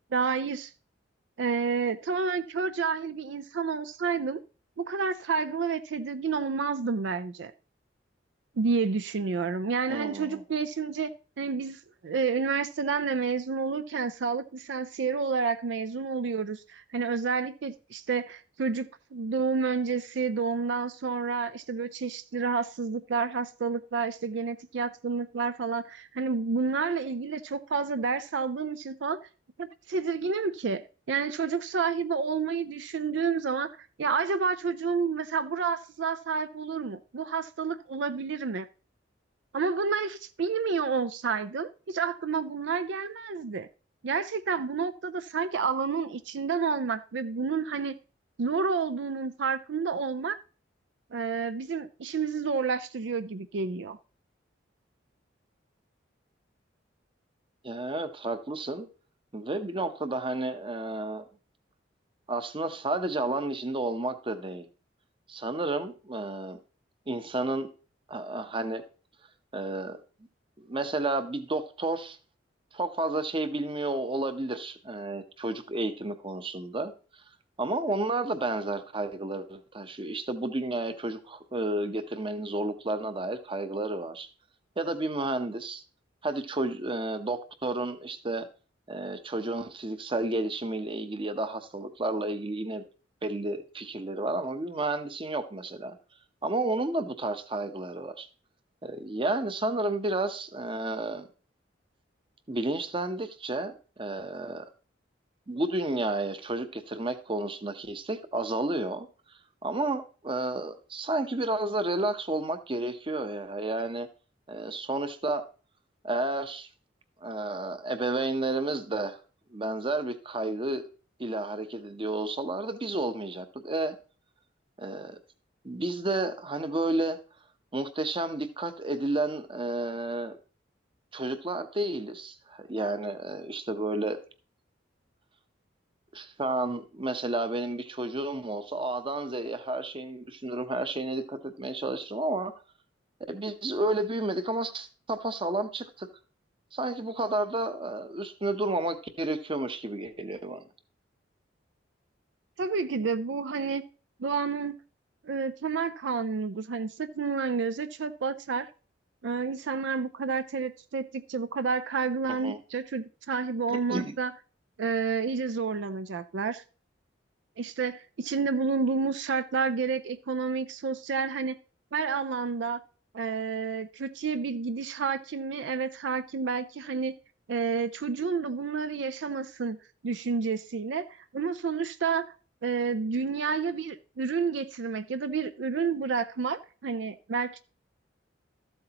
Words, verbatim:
dair e, tamamen kör cahil bir insan olsaydım bu kadar kaygılı ve tedirgin olmazdım bence diye düşünüyorum. Yani hani çocuk Hmm. gelişimci, hani biz e, üniversiteden de mezun olurken sağlık lisansiyeri olarak mezun oluyoruz. Hani özellikle işte çocuk doğum öncesi, doğumdan sonra işte böyle çeşitli rahatsızlıklar, hastalıklar, işte genetik yatkınlıklar falan. Hani bunlarla ilgili çok fazla ders aldığım için falan tabii ki tedirginim ki. Yani çocuk sahibi olmayı düşündüğüm zaman ya acaba çocuğum mesela bu rahatsızlığa sahip olur mu? Bu hastalık olabilir mi? Ama bunları hiç bilmiyor olsaydım hiç aklıma bunlar gelmezdi. Gerçekten bu noktada sanki alanın içinden olmak ve bunun hani zor olduğunun farkında olmak e, bizim işimizi zorlaştırıyor gibi geliyor. Evet, haklısın. Ve bir noktada hani e, aslında sadece alanın içinde olmak da değil. Sanırım e, insanın e, hani e, mesela bir doktor çok fazla şey bilmiyor olabilir e, çocuk eğitimi konusunda. Ama onlar da benzer kaygıları taşıyor. İşte bu dünyaya çocuk e, getirmenin zorluklarına dair kaygıları var. Ya da bir mühendis, hadi ço- e, doktorun işte e, çocuğun fiziksel gelişimiyle ilgili ya da hastalıklarla ilgili yine belli fikirleri var ama bir mühendisin yok mesela. Ama onun da bu tarz kaygıları var. E, yani sanırım biraz e, bilinçlendikçe e, bu dünyaya çocuk getirmek konusundaki istek azalıyor. Ama e, sanki biraz da relax olmak gerekiyor ya. Yani e, sonuçta eğer e, ebeveynlerimiz de benzer bir kaygı ile hareket ediyor olsalardı biz olmayacaktık. E, e, biz de hani böyle muhteşem dikkat edilen e, çocuklar değiliz. Yani e, işte böyle şu an mesela benim bir çocuğum olsa A'dan Z'ye her şeyini düşünürüm, her şeyine dikkat etmeye çalışırım ama e, biz öyle büyümedik ama sapasağlam çıktık. Sanki bu kadar da e, üstüne durmamak gerekiyormuş gibi geliyor bana. Tabii ki de bu hani doğanın e, temel kanunudur. Hani sakınılan göze çöp batar. E, insanlar bu kadar tereddüt ettikçe, bu kadar Hı hı. kaygılandıkça çocuk sahibi olmakta e, iyice zorlanacaklar. İşte içinde bulunduğumuz şartlar gerek ekonomik, sosyal hani her alanda e, kötüye bir gidiş hakim mi? Evet hakim. Belki hani e, çocuğun da bunları yaşamasın düşüncesiyle. Ama sonuçta e, dünyaya bir ürün getirmek ya da bir ürün bırakmak hani belki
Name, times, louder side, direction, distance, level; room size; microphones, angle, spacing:
voice 1, 0.1-0.7 1.4-4.4 4.8-7.5 8.6-11.1 11.4-29.2 29.6-30.8 31.1-38.7 39.5-43.7 44.0-48.0 48.4-50.4 51.1-54.0 152.6-153.8 154.2-154.8 155.2-158.7 159.2-164.3 164.8-166.6 167.6-171.6 171.9-172.8 173.1-177.1 177.5-179.8 180.0-182.3 182.6-187.6, right 5 dB, 75° right, 0.4 m, -30 dB
voice 2, 9.9-10.4 57.6-58.9 59.3-61.2 62.3-64.7 65.3-66.6 67.1-67.7 68.1-68.8 69.5-70.0 70.6-72.2 72.7-76.9 77.6-84.3 84.8-85.8 86.2-88.5 88.9-92.8 93.2-96.0 96.4-98.3 98.8-101.3 102.5-104.7 105.5-109.1 109.6-114.1 114.5-115.4 116.0-116.7 117.2-119.2 119.5-120.8 121.2-124.0 124.8-125.2 125.6-127.2 127.7-130.4 131.1-134.2 136.1-142.5 143.3-146.1 146.7-150.6 162.4-162.6 163.7-164.2, right 2 dB, 30° right, 0.8 m, -31 dB
13.5 x 7.8 x 2.9 m
head